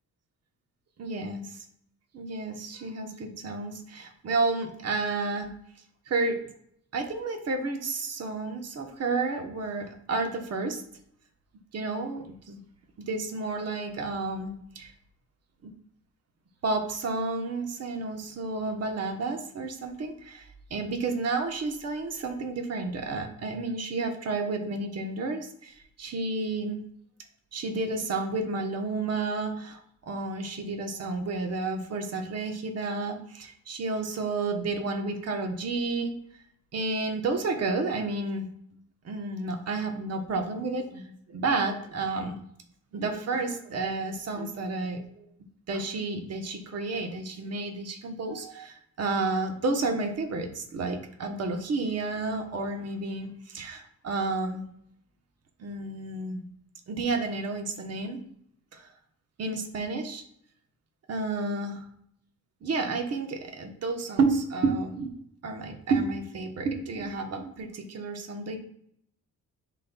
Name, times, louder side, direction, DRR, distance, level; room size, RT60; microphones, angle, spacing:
voice 1, 1.0-1.7 2.1-5.5 6.1-6.4 6.9-10.8 11.7-12.6 13.0-14.9 15.6-15.7 16.6-26.8 27.5-36.1 36.7-38.5 39.0-42.4 42.9-45.3 45.7-54.7 55.6-56.4 56.9-58.2 58.7-58.9 59.4-60.2 61.1-61.9 62.6-65.2 65.4-68.6, right 3 dB, 50° right, 4 dB, 1.1 m, -31 dB
10.5 x 4.2 x 2.3 m, 0.69 s
cardioid pair, 135°, 33 cm